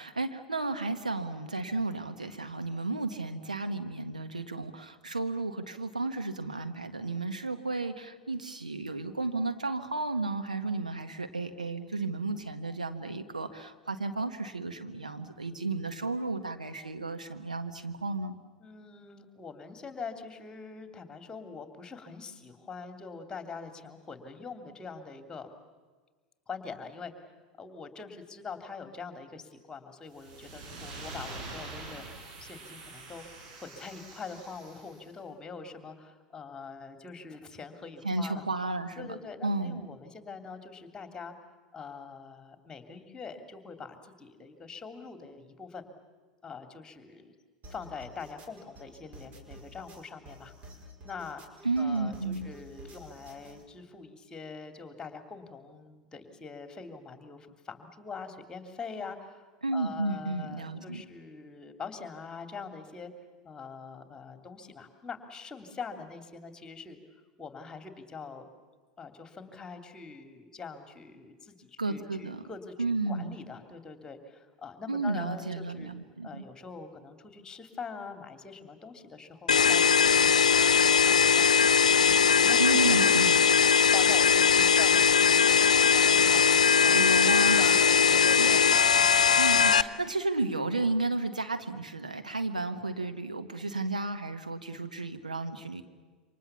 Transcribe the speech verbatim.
哎，那还想再深入了解一下哈，你们目前家里面的这种收入和支出方式是怎么安排的？你们是会一起有一个共同的账号呢？还是说你们还是 A A？就是你们目前的这样的一个花钱方式是一个什么样子的？以及你们的收入大概是一个什么样的情况呢？嗯，我们现在其实坦白说，我不是很喜欢就大家的钱混着用的这样的一个观点了，因为呃，我正是知道他有这样的一个习惯嘛，所以我就觉得，如果我把我所有的一个现金可能都混在一块的话，我我觉得我没有什么呃，就是钱可以钱去花了。花了是吧？对对对，那因为我嗯。们现在呢，就是大家呃每个月就会把自己的一个收入的一部分，呃，就是放在大家共同的一些联那个账户上面嘛。那呃，就嗯。是用来支付一些就大家共同的一些费用嘛，例如房租啊、水电费啊，嗯嗯嗯，呃，就了解。是保险啊这样的一些呃呃东西嘛。那剩下的那些呢，其实是我们还是比较呃，就分开去这样去自己各自的，去去各自去管理的，对嗯。对对。呃，那么嗯，当了解了，然就是，了解呃，有时了。候可能出去吃饭啊，买一些什么东西的时候，大家可能会呃，就是使用的钱呢，就是嗯。花在这些上面嘛，因为我是在国外，然旅后呢这样子，对对对。游啊。嗯嗯，那其实旅游这个应该都是家庭式的哎，他一般会对旅游不去参加，还是说提出质疑，不让你去旅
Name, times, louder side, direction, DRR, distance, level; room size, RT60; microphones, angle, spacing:
voice 1, 0.0-18.3 38.0-39.1 39.4-39.8 51.6-52.5 59.6-61.0 71.8-72.4 72.8-73.4 74.9-76.4 82.6-83.4 86.9-88.1 88.4-88.6 89.4-95.8, right 3 dB, 85° right, 7 dB, 1.6 m, -32 dB
voice 2, 18.6-25.5 26.5-27.3 27.6-33.2 33.6-38.4 39.0-45.8 46.4-47.3 47.7-50.5 50.8-51.4 51.8-59.5 59.7-63.1 63.4-67.0 67.4-68.5 69.0-75.9 76.2-80.8 81.0-81.6 82.0-83.6 83.9-87.0 87.6-88.7, left 5 dB, 15° left, 7 dB, 3.1 m, -44 dB
sound 1, 30.1-35.0, right 3 dB, 55° right, 7.2 m, -45 dB
sound 2, 47.6-53.6, equal, 35° right, 5.3 m, -50 dB
sound 3, 79.5-89.8, left 6 dB, 75° left, 0.8 m, -21 dB
28.0 x 25.5 x 7.2 m, 1.4 s
figure-of-eight pair, 80°, 4 cm